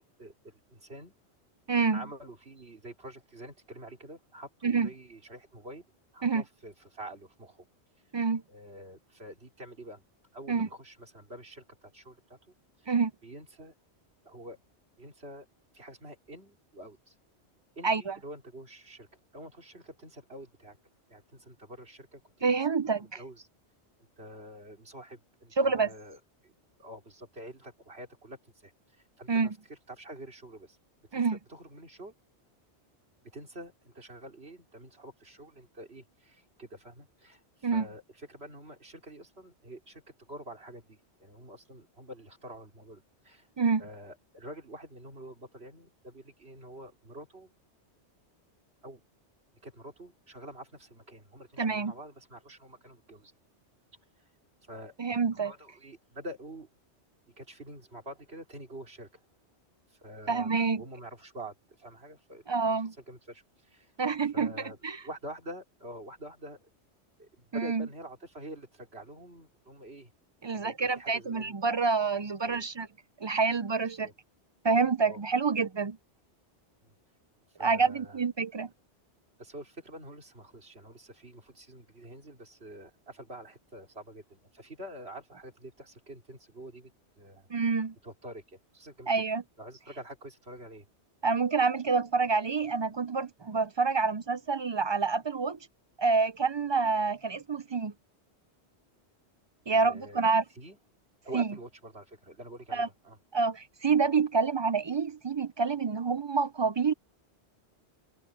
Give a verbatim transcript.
الانسان امم. عملوا فيه زي بروجكت زي اللي انت بتتكلمي عليه كده، حطوا مهم. زي شريحه موبايل حطوها مهم. في في في عقله في مخه. مم. آه، فدي بتعمل ايه بقى؟ اول ما مم. بيخش مثلا باب الشركه بتاعت الشغل بتاعته مهم. بينسى، هو ينسى في حاجه اسمها ان واوت. ان دي ايوه، اللي هو انت جوه الشركه، اول ما تخش الشركه بتنسى الاوت بتاعك، يعني بتنسى انت بره الشركه كنت ايه، بس انت فهمتك. متجوز، انت مصاحب، انت شغل بس. اه بالظبط عيلتك وحياتك كلها بتنساها. فانت ما مم. بتفتكرش ما بتعرفش حاجه غير الشغل بس. بتنسى، مهم. بتخرج من الشغل بتنسى انت شغال ايه، انت مين صحابك في الشغل، انت ايه كده، فاهمه؟ مهم. فالفكره بقى ان هم الشركه دي اصلا هي شركه تجارب على الحاجات دي، يعني هم اصلا هم اللي اخترعوا الموضوع ده. مهم. فالراجل واحد منهم اللي هو البطل يعني ده بيقول لك ايه، ان هو مراته او اللي كانت مراته شغاله معاه في نفس المكان، هما الاثنين شغالين مع تمام، بعض بس ما يعرفوش ان هما كانوا متجوزين. فهم فهمتك. بداوا ايه، بداوا يكاتش فيلينجز مع بعض كده تاني جوه الشركه. ف فهماك. وهم ما يعرفوش بعض، فاهم حاجه؟ اه. فالمسلسل جامد فشخ. فواحده واحده اه واحده واحده بدات بقى ان مم. هي العاطفه هي اللي ترجع لهم ان هم ايه، ان يبقى الذاكرة في حاجه بتاعتهم اللي زمان. بره، اللي بره بالظبط. الشركة، الحياة اللي بره بالظبط. الشركة. فهمتك، اه. ده حلو جدا. ف عجبتني الفكرة. بس هو الفكره بقى ان هو لسه ما خلصش، يعني هو لسه في المفروض سيزون جديد هينزل، بس آه، قفل بقى على حته صعبه جدا يعني. ففي بقى عارفه الحاجات اللي بتحصل كده انتنس جوه دي بت آه، مم. بتوترك يعني. مسلسل جميل جدا، ايوه، لو عايز تتفرج على حاجه كويسه اتفرج عليه. انا ممكن اعمل كده، اتفرج عليه. انا كنت برضه بتفرج على مسلسل على ابل واتش. آه كان آه كان اسمه سي. يا رب تكون آه عارف. سي. هو ابل سي. واتش برضه على فكره اللي انا بقول لك عليه اه. ده اه. اه، سي ده بيتكلم على ايه؟ سي بيتكلم ان هم قبيلة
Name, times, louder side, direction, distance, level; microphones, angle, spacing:
voice 1, 0.2-1.1 1.9-5.9 6.1-7.7 8.5-10.0 10.3-12.9 13.2-13.7 14.2-14.6 15.0-15.5 15.7-17.2 17.8-19.1 19.3-20.8 21.1-22.5 23.2-23.5 24.2-26.5 26.8-30.8 31.1-31.2 31.5-32.1 33.3-40.0 40.3-43.5 43.8-47.5 48.8-49.0 49.6-53.3 54.7-55.0 55.3-56.7 57.4-59.1 59.9-62.4 63.1-63.9 64.3-64.8 65.0-66.6 67.2-70.1 70.5-71.5 72.4-72.6 74.0-74.1 75.0-75.2 76.8-77.0 77.6-78.2 79.4-86.9 87.2-87.5 88.0-89.1 89.6-90.9 99.7-100.2 100.6-100.8 101.2-103.2, right 1 dB, 65° right, 4.0 m, -47 dB
voice 2, 1.7-2.0 4.6-4.9 6.2-6.4 8.1-8.4 10.5-10.7 12.9-13.1 17.8-18.2 22.4-23.2 25.6-25.9 29.3-29.5 31.1-31.4 37.6-37.9 43.6-43.8 51.6-51.9 55.0-55.5 60.3-60.8 62.5-62.9 64.0-64.5 64.8-65.0 67.5-67.9 70.4-72.9 73.2-74.1 74.6-76.0 77.6-78.7 87.5-87.9 89.1-89.4 91.2-95.6 96.0-97.9 99.7-100.4 101.3-101.5 102.7-102.9 103.3-106.9, right 4 dB, 45° right, 0.3 m, -27 dB
omnidirectional pair, 1.2 m